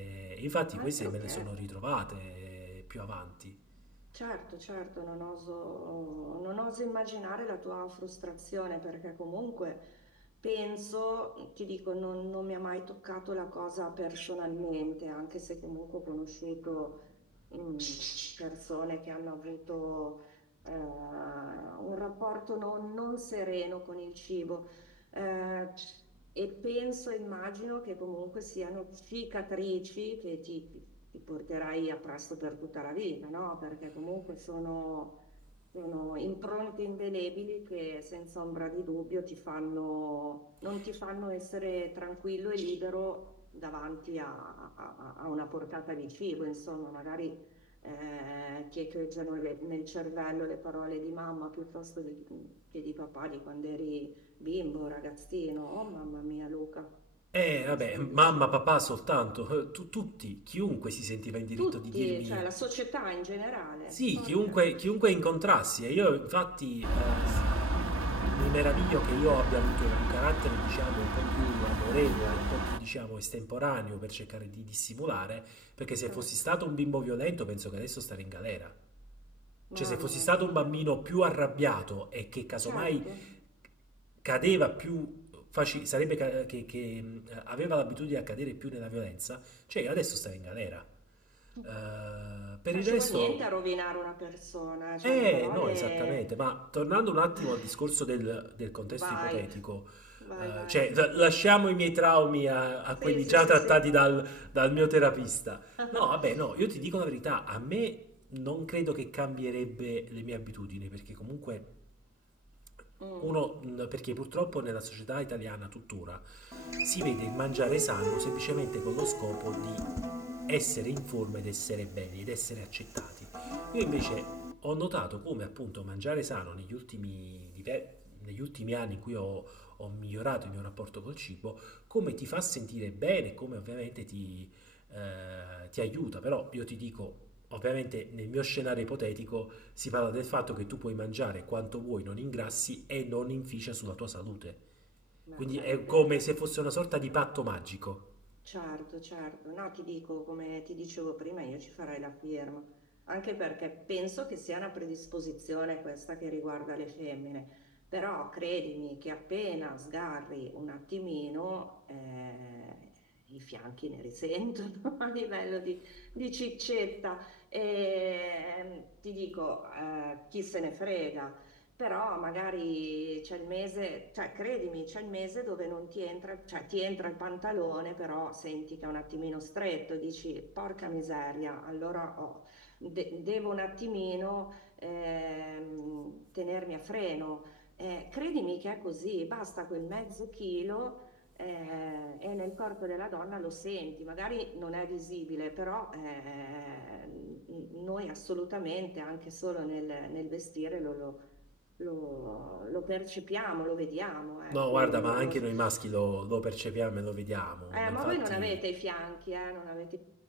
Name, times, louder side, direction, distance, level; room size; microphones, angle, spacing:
voice 1, 0.0-3.5 57.3-62.4 63.9-67.7 68.3-78.7 79.7-83.1 84.2-90.8 91.6-93.4 95.0-108.0 108.3-111.6 113.2-119.9 120.5-124.2 124.6-127.9 128.2-137.1 137.5-144.5 145.4-148.0 204.5-208.6, right 2 dB, 35° right, 1.1 m, -32 dB
voice 2, 0.8-1.5 4.1-9.9 10.4-17.0 17.5-20.4 20.6-26.0 26.4-30.8 31.1-35.2 35.7-43.3 43.5-47.4 47.8-52.5 52.7-54.1 54.4-56.9 57.6-58.2 61.6-64.3 68.2-68.9 76.1-76.3 79.7-80.7 82.6-83.2 91.6-91.8 92.7-96.2 97.3-97.6 98.9-99.6 100.2-100.8 103.0-103.8 105.8-106.1 113.0-113.3 123.9-124.2 145.3-146.1 148.4-152.7 153.1-157.6 157.9-162.9 163.3-191.0 191.4-201.2 201.8-205.4 207.7-210.0, right 1 dB, 80° right, 2.0 m, -38 dB
sound 1, 66.8-72.8, right 1 dB, 65° right, 1.1 m, -30 dB
Human voice / Acoustic guitar, 116.5-124.5, right 1 dB, 15° right, 0.7 m, -38 dB
27.0 x 25.5 x 4.1 m
head